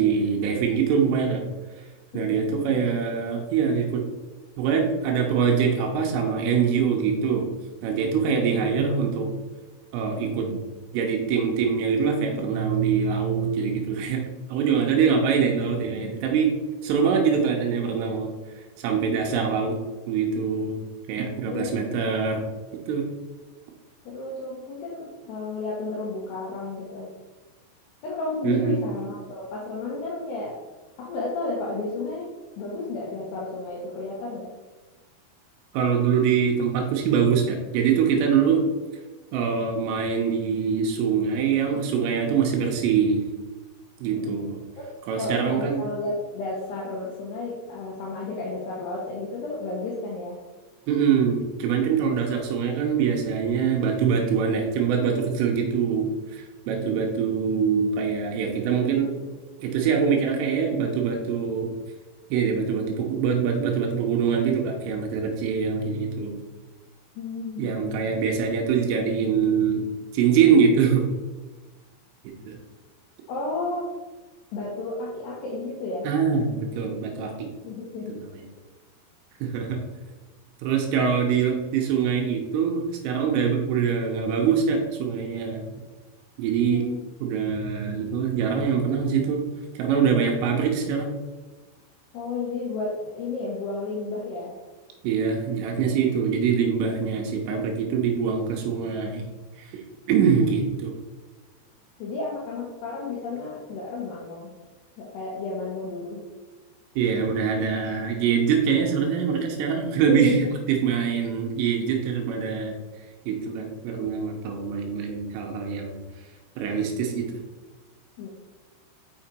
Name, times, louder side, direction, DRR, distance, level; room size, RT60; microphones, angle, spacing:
voice 1, 0.0-1.5 1.8-1.9 2.1-4.0 4.6-7.5 7.8-9.3 9.9-10.6 10.9-14.2 14.5-16.5 16.8-18.3 18.8-19.8 20.1-20.8 21.1-22.5 22.9-23.1 28.4-28.8 35.7-38.6 39.3-43.2 44.0-44.6 45.1-45.8 50.9-59.1 59.6-61.7 62.3-66.4 67.6-69.9 70.1-71.0 72.5-72.6 76.0-77.5 78.3-78.4 79.4-79.8 80.6-85.6 86.4-86.8 87.2-89.4 89.7-91.1 95.0-99.3 99.6-99.8 100.1-100.9 107.0-110.4 110.7-112.8 113.3-116.0 116.6-117.4, right 6 dB, 85° right, 1 dB, 3.3 m, -24 dB
voice 2, 2.1-2.8 21.5-21.9 24.1-27.1 28.0-30.6 31.0-34.5 44.1-44.5 44.8-44.9 45.2-50.4 56.8-57.0 67.2-68.1 73.3-73.9 74.5-76.1 77.6-78.2 86.7-87.0 92.1-94.5 102.0-104.5 105.0-106.2 110.1-110.5 118.2-118.3, left 3 dB, 75° left, -4 dB, 2.6 m, -32 dB
6.4 x 5.9 x 4.3 m, 1.2 s
omnidirectional pair, 5.9 m